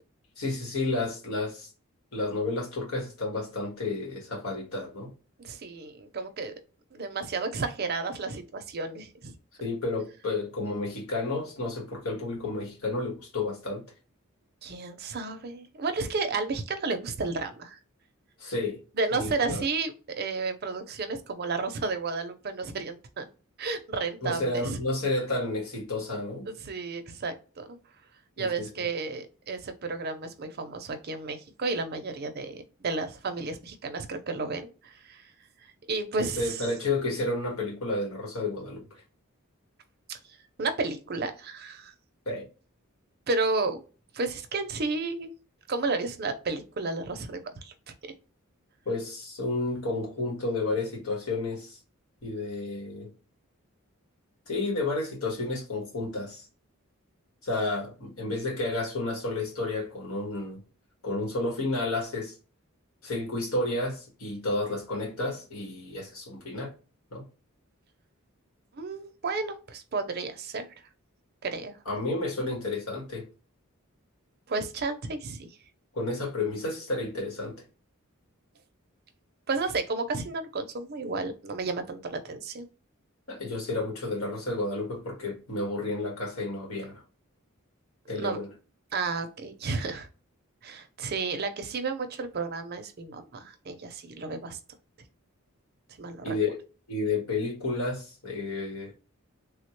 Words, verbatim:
Sí, sí, sí, las, las, las novelas turcas están bastante zafaditas, ¿no? Sí, como que demasiado exageradas las situaciones. Sí, pero eh, como mexicanos, no sé por qué al público mexicano le gustó bastante. ¿Quién sabe? Bueno, es que al mexicano le gusta el drama. Sí, De no sí, ser claro. así, eh, producciones como La Rosa de Guadalupe no serían tan No sería, rentables. no sería tan exitosa, ¿no? Sí, exacto. Ya Sí, sí, ves sí. que ese programa es muy famoso aquí en México y la mayoría de, de las familias mexicanas creo que lo ven. Y Sí, este, estaría pues, chido que hicieran una película de La Rosa de Guadalupe. una película, Sí. pero pues es que en sí, ¿cómo le harías una película a La Rosa de Guadalupe? Pues un conjunto de varias situaciones y de, sí, de varias situaciones conjuntas. O sea, en vez de que hagas una sola historia con un, con un solo final, haces cinco historias y todas las conectas y ese es un final, ¿no? Mm, bueno, pues podría ser, creo. A mí me suena interesante. Pues chance y sí. Con esa premisa sí estaría interesante. Pues no sé, como casi no lo consumo, igual no me llama tanto la atención. Yo sí era mucho de La Rosa de Guadalupe porque me aburrí en la casa y no había tele No. buena. Ah, ok. Sí, la que sí ve mucho el programa es mi mamá. Ella sí lo ve bastante, si mal no Y recuerdo. de, y de películas, eh,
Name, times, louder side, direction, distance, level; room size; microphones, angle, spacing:
voice 1, 0.4-1.7 2.1-5.1 9.6-13.9 18.4-18.8 19.1-19.6 24.2-26.5 28.4-28.9 36.2-38.8 42.3-42.4 48.8-51.8 52.2-53.1 54.5-56.5 57.4-60.6 61.0-62.3 63.0-66.7 67.1-67.2 71.8-73.3 75.9-77.6 83.3-87.0 88.1-88.5 96.2-96.6 96.9-98.9, left 2 dB, 85° left, 1.3 m, -31 dB
voice 2, 5.4-6.5 6.9-9.3 14.6-17.8 19.0-23.3 23.6-24.8 26.5-27.7 28.4-35.2 35.9-36.6 40.1-40.2 40.6-41.9 43.3-43.8 44.1-45.3 45.7-47.7 48.0-48.1 68.8-70.7 71.4-71.7 74.5-75.5 79.5-82.7 88.1-88.4 88.9-90.1 90.6-94.6 96.0-96.4, right 3 dB, 50° right, 0.5 m, -32 dB
3.4 x 2.1 x 3.0 m
head